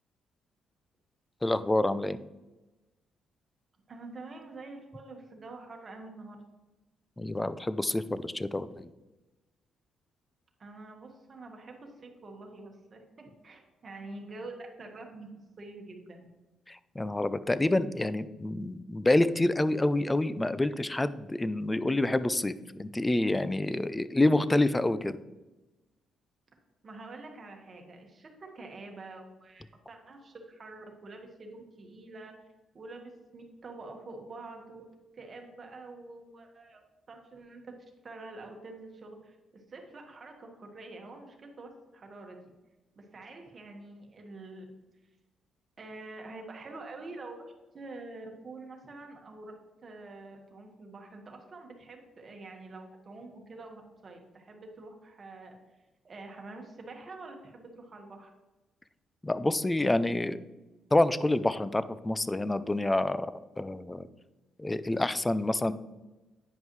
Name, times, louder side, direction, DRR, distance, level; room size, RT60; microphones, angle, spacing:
voice 1, 1.4-2.2 7.2-8.9 16.7-25.2 59.2-60.4 60.9-63.3 63.6-64.1 64.6-65.7, left 2 dB, 15° left, 15 dB, 0.4 m, -27 dB
voice 2, 3.9-6.4 10.6-15.3 15.6-16.3 26.8-32.3 32.7-34.9 35.1-36.8 37.1-37.7 38.0-42.4 42.9-44.6 45.8-47.4 47.7-49.5 49.8-55.6 56.0-58.3, right 2 dB, 40° right, 2 dB, 1.5 m, -46 dB
9.1 x 5.2 x 3.2 m, 1.1 s
cardioid pair, 90°, 0 cm